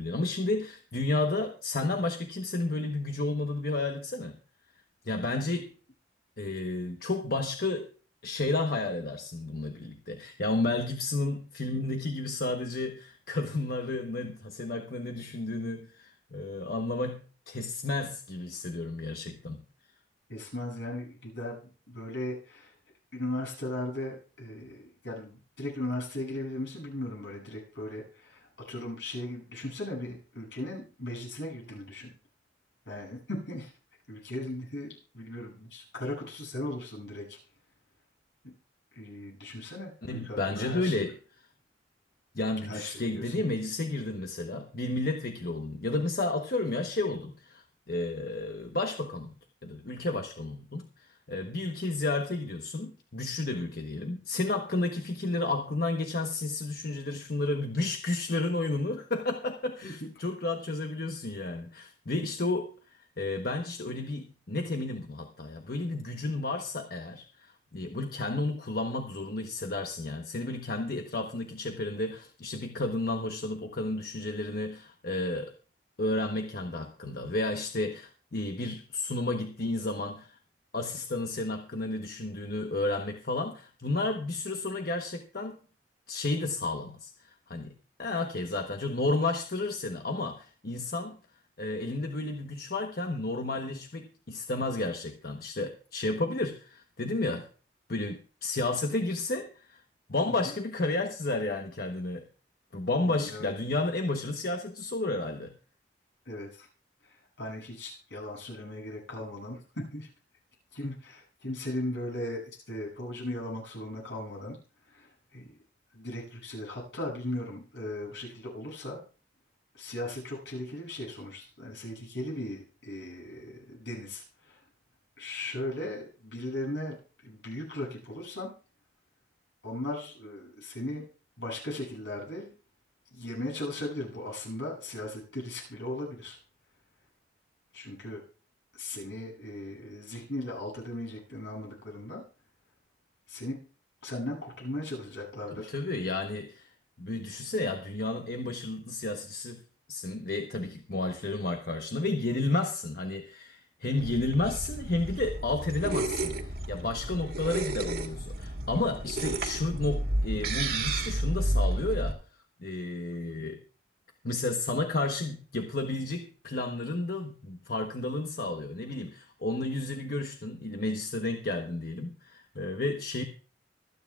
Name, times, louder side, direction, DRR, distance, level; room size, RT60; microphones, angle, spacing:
voice 1, 0.0-4.4 5.1-5.7 6.4-7.9 8.2-17.2 17.5-19.6 40.1-41.1 42.3-49.3 49.6-62.7 63.2-75.5 76.0-80.4 80.7-85.6 86.1-87.7 88.0-91.2 91.6-97.5 97.9-99.8 100.1-102.3 102.7-105.5 145.7-146.7 147.0-149.6 149.9-162.2 162.6-163.6 164.2-173.2, left 2 dB, 55° left, 4 dB, 1.1 m, -32 dB
voice 2, 20.3-22.7 23.1-32.1 32.9-33.7 34.1-37.4 38.4-38.5 38.9-41.1 42.7-43.3 59.8-60.1 103.0-103.5 106.2-106.7 107.0-110.1 110.7-114.6 114.9-115.5 115.9-119.0 119.7-124.6 125.2-127.0 127.2-128.5 129.6-131.0 131.4-132.5 133.1-136.4 137.7-138.2 138.8-142.2 143.3-143.6 144.0-145.7, left 1 dB, 80° left, -2 dB, 7.9 m, -37 dB
sound 1, 154.0-162.1, right 1 dB, 60° right, 2.1 m, -31 dB
25.5 x 9.3 x 2.4 m, 0.37 s
head